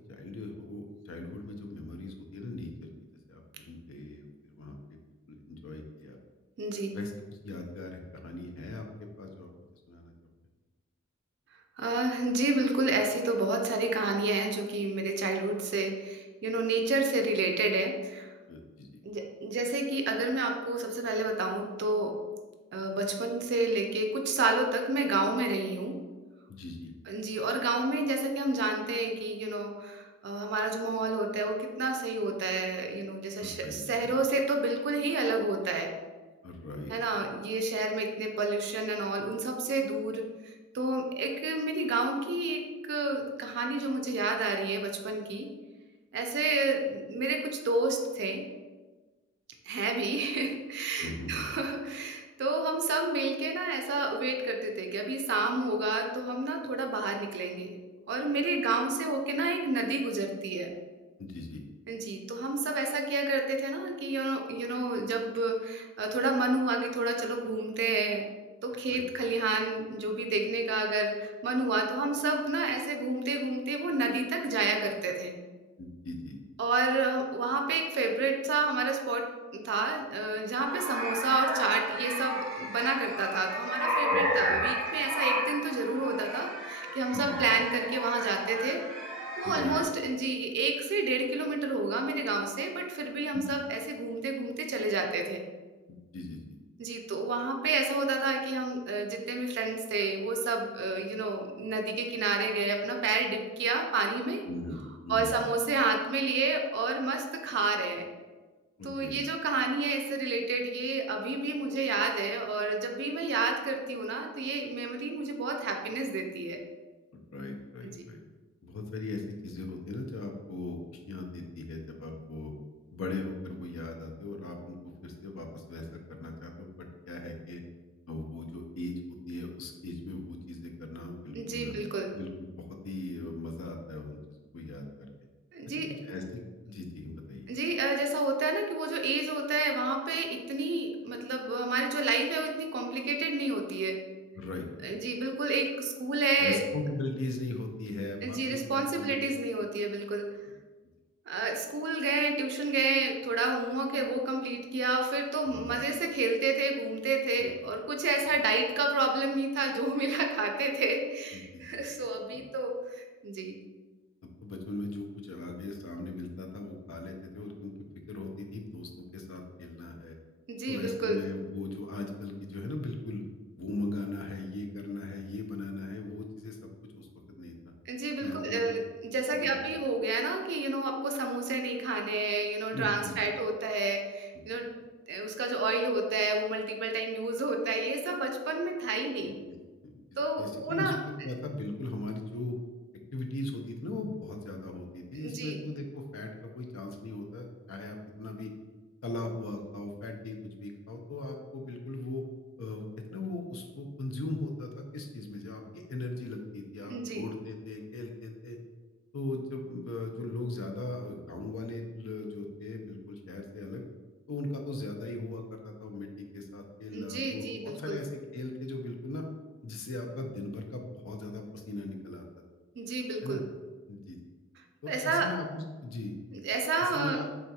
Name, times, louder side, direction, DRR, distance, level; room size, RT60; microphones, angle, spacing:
voice 1, 0.1-2.9 3.3-3.4 3.7-5.0 5.3-6.2 6.9-7.1 7.4-8.9 9.2-9.5 9.9-10.1 18.5-19.0 26.5-26.9 33.4-34.2 36.4-36.9 51.0-51.5 61.2-61.6 68.9-69.1 75.8-76.4 84.1-84.6 87.1-87.4 89.4-89.7 93.3-93.6 95.9-96.6 104.5-105.3 108.8-109.2 117.1-118.2 118.6-122.5 122.9-124.8 125.0-127.6 128.1-129.0 129.3-131.7 132.1-134.2 134.5-134.8 135.7-137.5 144.4-144.9 146.4-149.2 155.4-155.8 157.4-157.5 161.3-161.8 162.3-162.4 164.4-167.7 168.1-170.2 170.7-173.2 173.6-177.1 177.4-177.5 178.2-178.8 179.4-179.6 182.7-183.3 189.2-189.3 189.8-190.0 190.4-192.6 193.1-198.5 199.0-202.2 202.6-208.6 209.1-213.8 214.3-219.2 219.6-222.2 223.2-223.4 223.9-224.2 224.8-226.2 226.8-227.3, left 2 dB, 80° left, 4 dB, 0.4 m, -39 dB
voice 2, 6.6-6.9 11.8-18.3 19.0-22.1 22.7-26.0 27.1-35.9 36.9-40.3 40.7-45.5 46.1-48.4 49.6-57.8 58.1-60.7 61.9-68.3 68.6-75.3 76.6-88.8 89.4-95.4 96.8-104.4 105.1-108.1 108.8-116.6 117.8-118.0 131.3-132.1 135.5-135.9 137.5-144.0 144.8-146.6 148.2-150.3 151.3-163.6 170.5-171.2 177.9-184.7 185.1-189.3 190.2-190.9 195.2-195.6 206.8-207.3 216.9-218.0 222.8-223.4 224.9-225.3 226.3-227.2, right 3 dB, 55° right, 4 dB, 0.3 m, -30 dB
sound 1, 80.7-89.8, equal, ahead, 0.9 m, -33 dB
3.5 x 2.7 x 2.3 m, 1.3 s
head